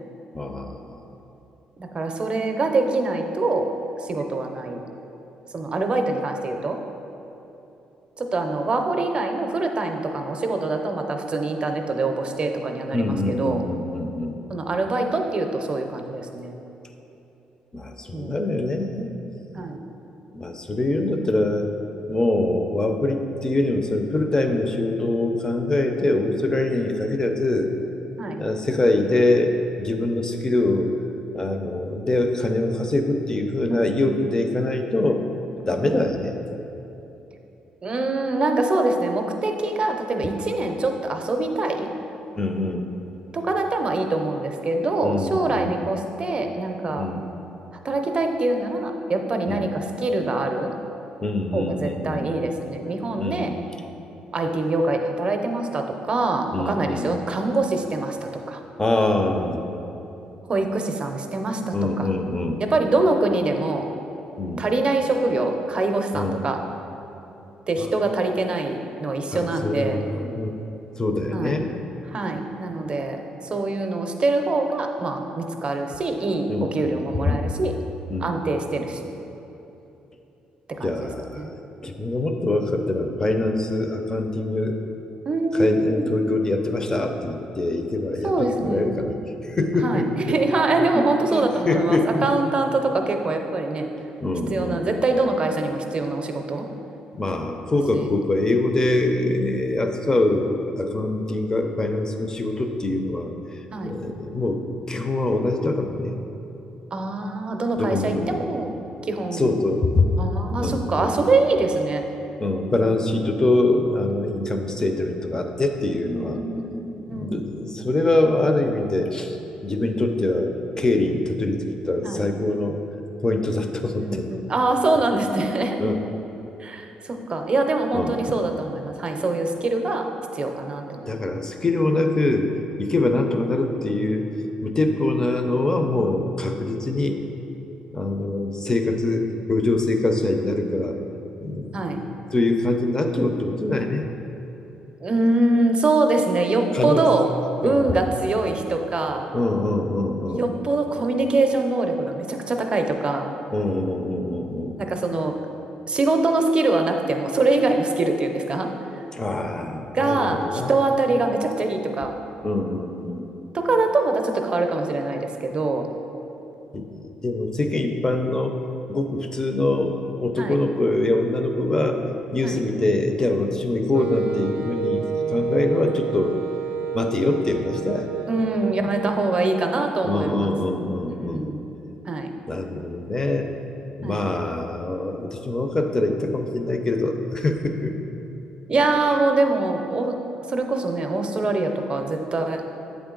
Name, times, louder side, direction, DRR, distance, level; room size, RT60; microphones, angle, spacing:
voice 1, 0.3-1.1 12.9-14.4 17.7-19.1 20.3-21.7 22.1-27.7 28.4-31.0 31.3-35.2 35.7-36.4 42.4-42.9 45.0-45.8 47.0-47.2 49.5-49.7 51.2-52.3 53.2-53.6 56.5-57.1 58.8-59.7 61.7-62.6 64.4-64.6 66.1-66.4 67.8-67.9 69.3-70.6 71.0-71.7 76.5-77.5 78.1-78.3 80.8-81.5 81.8-84.8 85.5-90.4 90.9-92.3 94.2-94.8 97.1-106.2 107.8-108.5 109.3-110.1 110.6-111.1 112.4-116.4 117.1-122.8 123.2-124.3 125.8-126.0 127.9-128.1 131.1-132.5 132.8-134.3 134.6-137.2 137.9-141.0 141.4-144.1 146.7-147.1 147.6-147.8 149.3-150.4 153.5-154.8 159.1-160.7 162.4-163.2 166.7-168.6 168.9-172.0 172.3-175.0 175.3-176.4 176.9-178.1 180.0-181.5 182.5-183.5 184.0-188.0, left 2 dB, 25° left, 5 dB, 0.5 m, -24 dB
voice 2, 1.8-3.7 4.0-4.8 5.5-6.8 8.2-13.6 14.5-16.5 18.1-18.4 19.5-19.8 28.2-28.4 33.7-34.1 35.8-36.0 37.8-41.9 43.3-47.0 47.8-50.7 51.5-53.5 54.3-58.6 60.5-62.1 62.7-63.9 64.6-66.6 67.7-70.0 71.3-71.6 72.1-77.7 78.2-79.1 80.8-81.1 81.3-81.5 85.3-86.1 88.2-88.9 89.8-93.9 94.5-96.6 97.9-98.2 103.7-103.9 106.9-108.8 109.0-109.5 110.2-112.0 114.2-114.4 116.1-117.4 122.0-122.2 124.0-125.8 126.6-130.0 130.3-131.1 141.7-142.0 145.0-147.2 147.6-149.3 150.3-153.3 154.8-155.4 155.9-158.7 159.9-162.1 163.5-165.9 170.4-170.6 172.4-172.6 178.3-180.5 181.2-181.6 182.1-182.3 184.0-184.2 188.7-190.2 190.5-192.6, right 2 dB, 35° right, 4 dB, 0.5 m, -24 dB
Wind instrument woodwind instrument, 173.9-179.6, right 5 dB, 90° right, 0.4 m, -29 dB
7.7 x 3.6 x 3.8 m, 3.0 s
cardioid pair, 80°, 3 cm